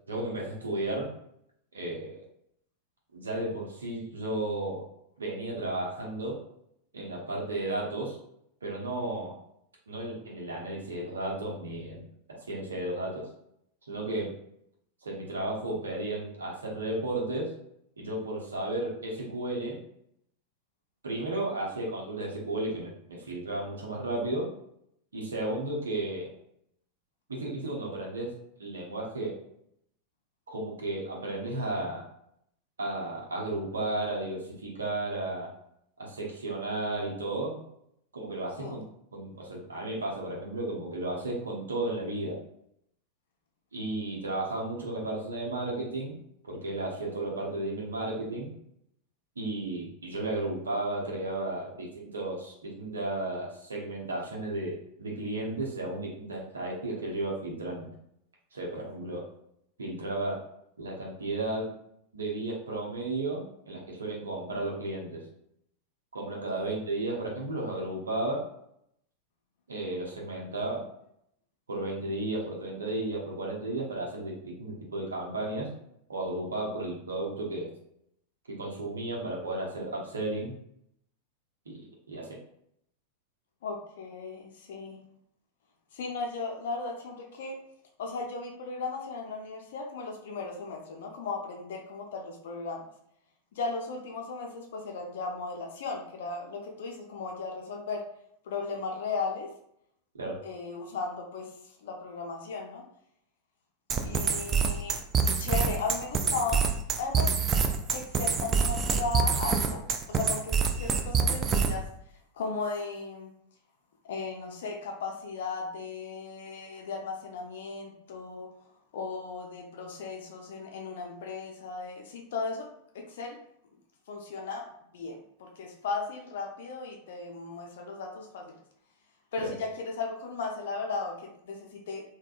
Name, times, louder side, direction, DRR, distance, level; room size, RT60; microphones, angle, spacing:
voice 1, 0.1-1.1 1.7-2.2 3.1-4.9 5.2-6.4 6.9-8.2 8.6-9.4 9.9-12.0 12.5-13.3 13.9-14.3 15.0-17.5 18.0-19.8 21.0-24.5 25.1-26.3 27.3-28.3 28.6-29.4 30.5-32.0 32.8-35.5 36.0-37.6 38.1-38.8 39.1-42.4 43.7-46.1 46.4-48.5 49.4-57.9 58.5-59.2 59.8-60.4 60.8-61.7 62.1-65.2 66.1-68.5 69.7-70.9 71.7-75.7 76.1-77.7 78.5-80.5 81.7-81.8 82.1-82.3 100.2-100.4 129.4-129.6, right 2 dB, 70° right, -3 dB, 0.8 m, -33 dB
voice 2, 83.6-85.0 85.9-87.5 88.0-92.9 93.5-98.0 98.5-99.5 100.4-101.5 101.8-102.8 104.0-105.0 105.2-106.7 107.0-107.6 107.9-109.8 110.1-111.8 112.4-113.3 114.0-118.5 118.9-122.7 122.9-123.4 124.1-124.7 124.9-128.5 129.3-132.0, left 4 dB, 55° left, 1 dB, 0.4 m, -36 dB
sound 1, 103.9-111.9, right 6 dB, 25° right, 0.3 m, -26 dB
3.4 x 2.1 x 2.4 m, 0.72 s
figure-of-eight pair, 90°, 0 cm